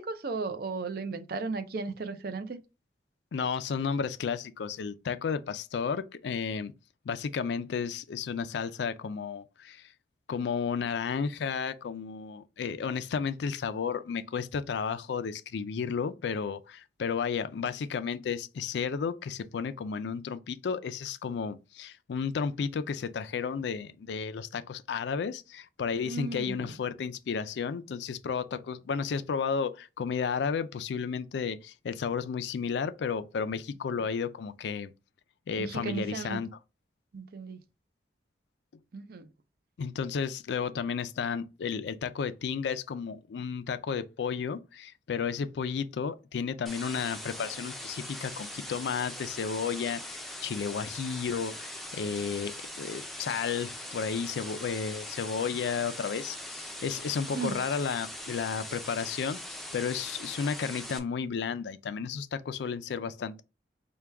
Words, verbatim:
¿Tacos o, o lo inventaron aquí en este restaurante? No, son nombres clásicos. El taco de pastor, eh, básicamente es, es una salsa como, como naranja, como, eh, honestamente el sabor me cuesta trabajo describirlo, pero, pero vaya, básicamente es, es cerdo que se pone como en un trompito. Ese es como un trompito que se trajeron de, de los tacos árabes. Por ahí dicen que hay una Mm, fuerte inspiración. Entonces, si has probado tacos, bueno, si has probado comida árabe, posiblemente el sabor es muy similar, pero, pero México lo ha ido como que eh, mexicanizando, familiarizando. entendí. Ujú. Entonces, luego también están el, el taco de tinga, es como un taco de pollo, pero ese pollito tiene también una preparación específica con jitomate, cebolla, chile guajillo, eh, eh, sal, por ahí cebo- eh, cebolla otra vez. Es, es un poco Mm, rara la, la preparación, pero es, es una carnita muy blanda y también esos tacos suelen ser bastante.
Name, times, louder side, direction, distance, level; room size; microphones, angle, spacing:
voice 1, 0.0-2.6 26.0-26.7 35.6-36.4 37.1-37.6 38.9-39.3 57.3-57.6, right 4 dB, 55° right, 0.5 m, -35 dB
voice 2, 3.3-6.7 7.1-9.9 10.3-34.9 35.5-36.5 39.8-59.4 59.7-63.4, left 6 dB, 75° left, 0.4 m, -33 dB
sound 1, 46.7-61.0, left 1 dB, ahead, 0.5 m, -41 dB
4.7 x 2.2 x 3.3 m
head